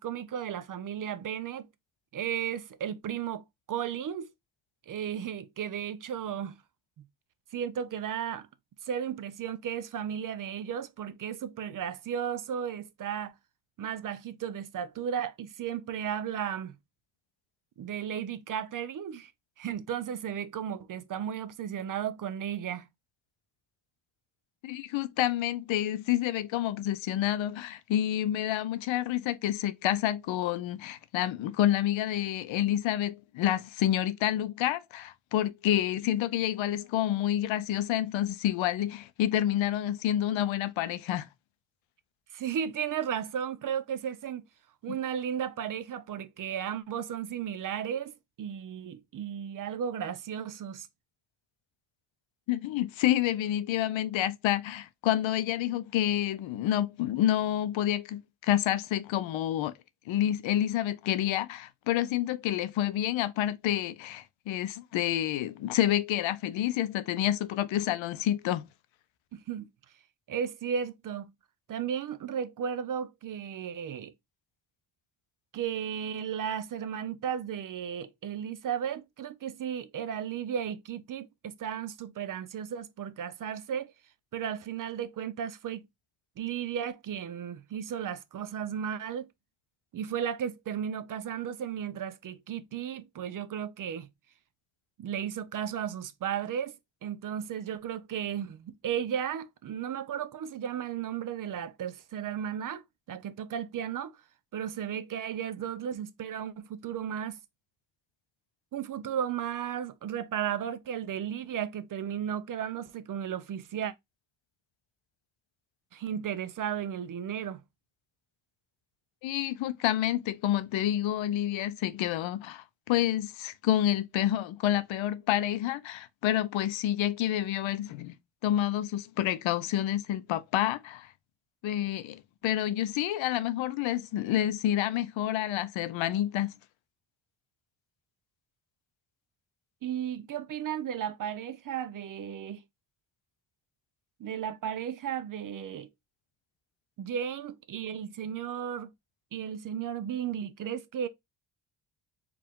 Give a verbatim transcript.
cómico de la familia Bennett es el primo Collins, eh, que de hecho siento que da cero impresión que es familia de ellos porque es súper gracioso, está más bajito de estatura y siempre habla de Lady Catherine, entonces se ve como que está muy obsesionado con ella. Sí, justamente, sí se ve como obsesionado y me da mucha risa que se casa con la, con la amiga de Elizabeth, la señorita Lucas, porque siento que ella igual es como muy graciosa, entonces igual y terminaron siendo una buena pareja. Sí, tienes razón, creo que se hacen una linda pareja porque ambos son similares y, y algo graciosos. Sí, definitivamente, hasta cuando ella dijo que no, no podía c- casarse como Liz- Elizabeth quería, pero siento que le fue bien, aparte, este, se ve que era feliz y hasta tenía su propio saloncito. Es cierto. También recuerdo que, que las hermanitas de Elizabeth, creo que sí, era Lydia y Kitty, estaban súper ansiosas por casarse, pero al final de cuentas fue Lydia quien hizo las cosas mal y fue la que terminó casándose, mientras que Kitty, pues yo creo que le hizo caso a sus padres. Entonces yo creo que ella, no me acuerdo cómo se llama el nombre de la tercera hermana, la que toca el piano, pero se ve que a ellas dos les espera un futuro más, un futuro más reparador que el de Lidia, que terminó quedándose con el oficial interesado en el dinero. Y justamente, como te digo, Olivia se quedó pues con el peor, con la peor pareja, pero pues sí, Jackie debió haber tomado sus precauciones el papá. Eh, pero yo sí, a lo mejor les, les irá mejor a las hermanitas. ¿Y qué opinas de la pareja de, de la pareja de Jane y el señor y el señor Bingley? ¿Crees que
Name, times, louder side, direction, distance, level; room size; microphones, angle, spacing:
voice 1, 0.0-1.7 2.1-4.3 4.9-6.6 7.5-8.5 8.8-13.3 13.8-16.8 17.8-19.3 19.6-22.9 42.3-44.4 44.8-50.9 69.3-69.7 70.3-71.3 71.7-74.1 75.5-83.9 84.3-85.9 86.4-89.3 89.9-94.1 95.0-104.2 104.5-107.4 108.7-113.9 115.9-117.6 139.8-142.6 144.2-145.9 147.0-148.9 149.3-151.1, right 8 dB, 45° right, 0.5 m, -34 dB
voice 2, 24.6-41.3 44.9-45.0 52.5-59.7 60.1-68.7 119.2-128.1 128.4-131.1 131.6-136.5, left 12 dB, 75° left, 0.6 m, -28 dB
4.6 x 2.5 x 3.5 m
cardioid pair, 115°, 46 cm